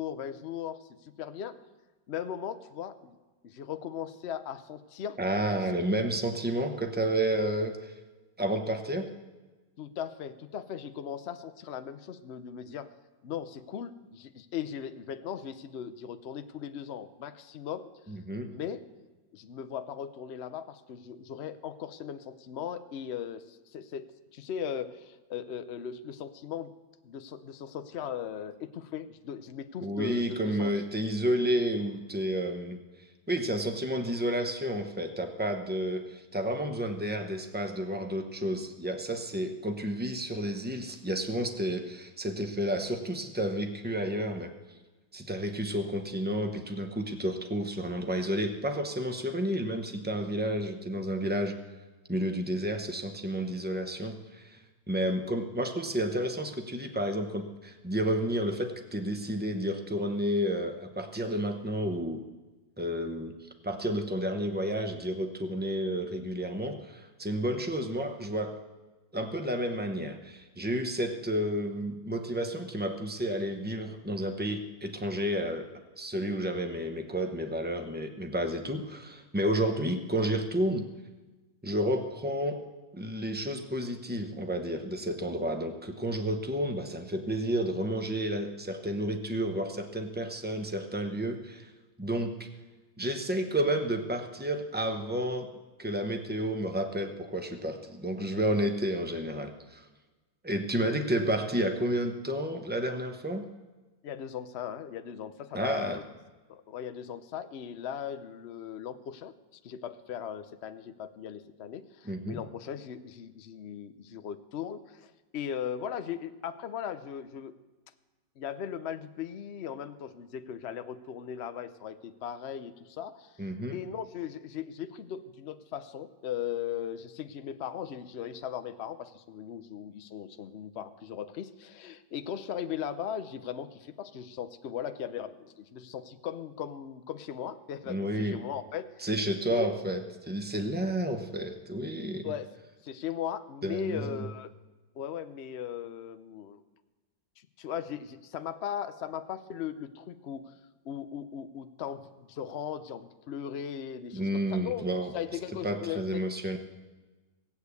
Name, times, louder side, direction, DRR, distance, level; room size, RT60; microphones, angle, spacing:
voice 1, 0.0-1.6 2.1-3.2 3.4-5.2 9.8-12.9 13.2-17.9 18.4-18.8 19.3-26.7 27.0-30.7 52.1-52.3 100.8-101.0 104.0-106.1 106.5-109.3 109.6-117.6 118.4-139.1 139.5-139.7 140.8-140.9 142.2-142.5 142.8-144.5 145.0-146.6 147.4-150.6 150.8-154.9 155.1-156.2, left 9 dB, 90° left, 10 dB, 0.5 m, -38 dB
voice 2, 5.2-7.9 8.4-9.1 18.1-18.5 29.8-32.8 33.3-44.5 45.1-51.6 52.1-54.6 54.9-62.2 62.8-68.6 69.1-80.9 81.6-82.6 82.9-91.7 92.0-92.5 93.0-95.5 95.8-99.8 100.4-103.5 105.5-106.0 112.1-112.4 123.4-123.8 137.9-138.4 139.0-142.3 143.6-144.2 154.1-155.1 155.6-156.6, right 1 dB, 15° right, 6 dB, 0.3 m, -31 dB
16.5 x 8.4 x 8.2 m, 1.2 s
omnidirectional pair, 2.1 m